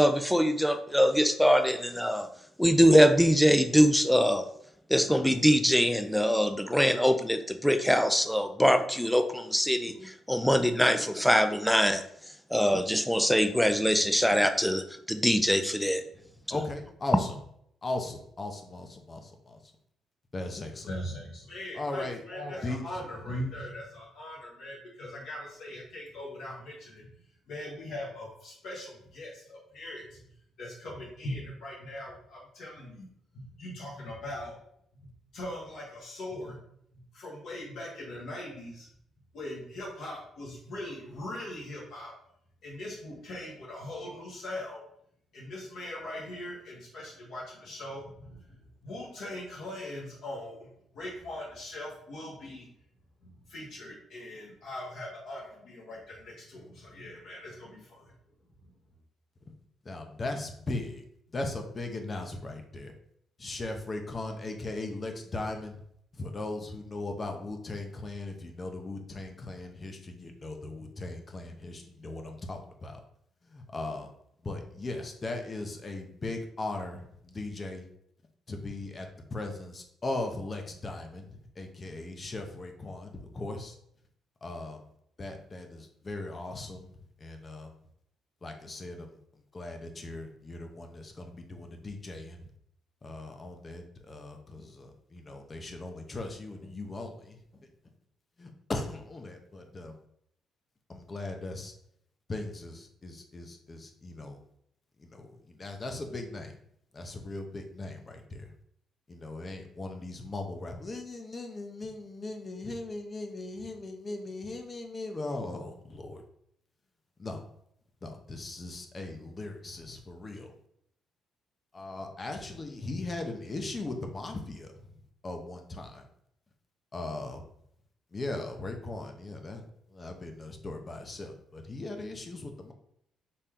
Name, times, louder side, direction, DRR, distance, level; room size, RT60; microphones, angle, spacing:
voice 1, 0.0-2.3 2.6-4.4 4.9-12.0 12.5-16.0, equal, ahead, 8 dB, 0.4 m, -23 dB
voice 2, 16.5-17.3 17.8-19.6 20.3-20.9 21.8-22.2 22.6-22.8 59.9-61.0 61.3-62.9 63.4-65.8 66.2-73.0 73.5-74.1 74.4-77.8 78.5-81.3 81.6-83.7 84.4-84.8 85.2-86.9 87.2-87.7 88.4-89.1 89.5-92.4 93.0-97.4 98.4-99.9 100.9-101.7 102.3-104.4 105.0-106.5 106.9-108.4 109.1-116.2 117.2-117.4 118.0-120.5 121.7-124.7 125.2-126.0 126.9-127.4 128.1-129.6 129.9-132.7, left 2 dB, 30° left, 4 dB, 0.8 m, -38 dB
voice 3, 20.9-27.1 27.5-30.2 30.6-33.1 33.3-34.6 35.3-36.6 36.9-38.9 39.3-42.1 42.6-44.8 45.3-52.7 53.2-58.1 58.6-58.7, left 1 dB, 75° left, -5 dB, 1.5 m, -40 dB
4.3 x 3.2 x 3.7 m, 0.71 s
cardioid pair, 90°, 0 cm